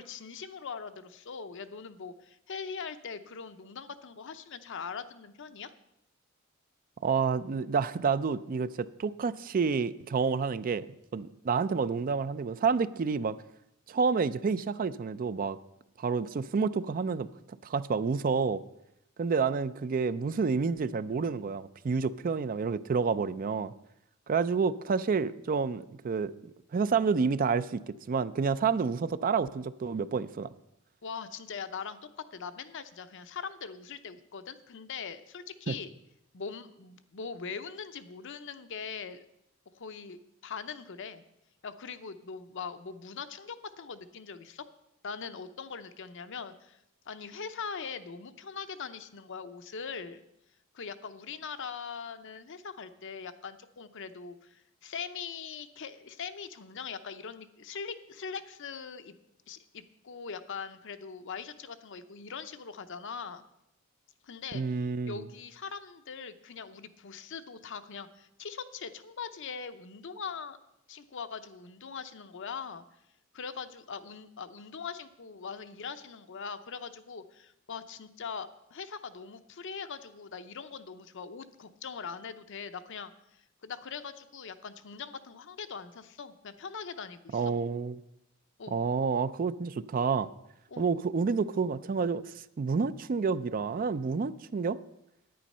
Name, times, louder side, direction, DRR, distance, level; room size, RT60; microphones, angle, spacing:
voice 1, 0.0-5.7 31.0-32.0 32.3-35.9 36.3-39.2 39.7-41.2 41.6-44.7 45.0-46.8 47.1-50.2 50.7-59.1 59.5-63.4 64.2-70.6 70.9-72.8 73.3-87.6 88.6-88.8 90.7-90.9, left 6 dB, 60° left, 10 dB, 0.7 m, -41 dB
voice 2, 7.0-10.9 11.1-13.4 13.9-15.6 16.0-17.3 17.6-18.6 19.2-23.7 24.3-26.3 26.7-30.5 35.7-35.8 64.5-65.2 87.3-88.0 88.7-90.3 90.8-94.8, right 5 dB, 40° right, 15 dB, 0.4 m, -29 dB
10.5 x 9.3 x 5.4 m, 0.82 s
head